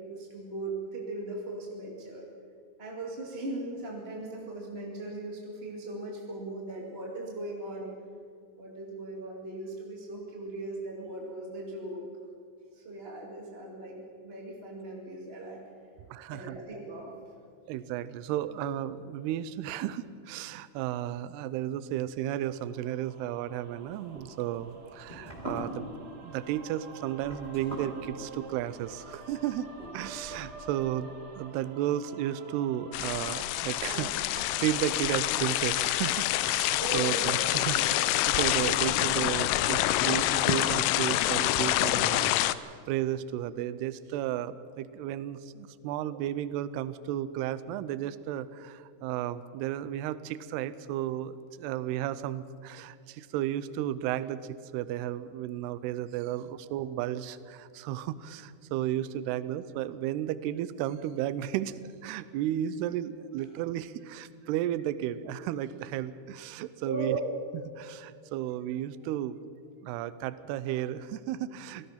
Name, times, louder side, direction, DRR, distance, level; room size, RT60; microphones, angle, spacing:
voice 1, 0.0-2.2 2.8-7.9 8.6-12.1 12.7-15.6 16.3-17.2 33.8-34.2 36.7-37.4 37.7-38.0 45.9-46.0 66.8-67.3, right 2 dB, 20° right, -1 dB, 1.5 m, -38 dB
voice 2, 16.1-16.6 17.7-25.8 26.2-37.9 38.3-61.7 62.0-67.2 67.8-69.4 69.8-71.9, right 12 dB, 80° right, 15 dB, 2.6 m, -33 dB
sound 1, 22.5-36.1, right 3 dB, 50° right, 1.2 m, -49 dB
sound 2, 23.8-30.8, equal, 10° left, 3.6 m, -44 dB
sound 3, 32.9-42.5, left 15 dB, 80° left, 2.7 m, -27 dB
26.0 x 18.5 x 5.9 m, 2.4 s
omnidirectional pair, 5.0 m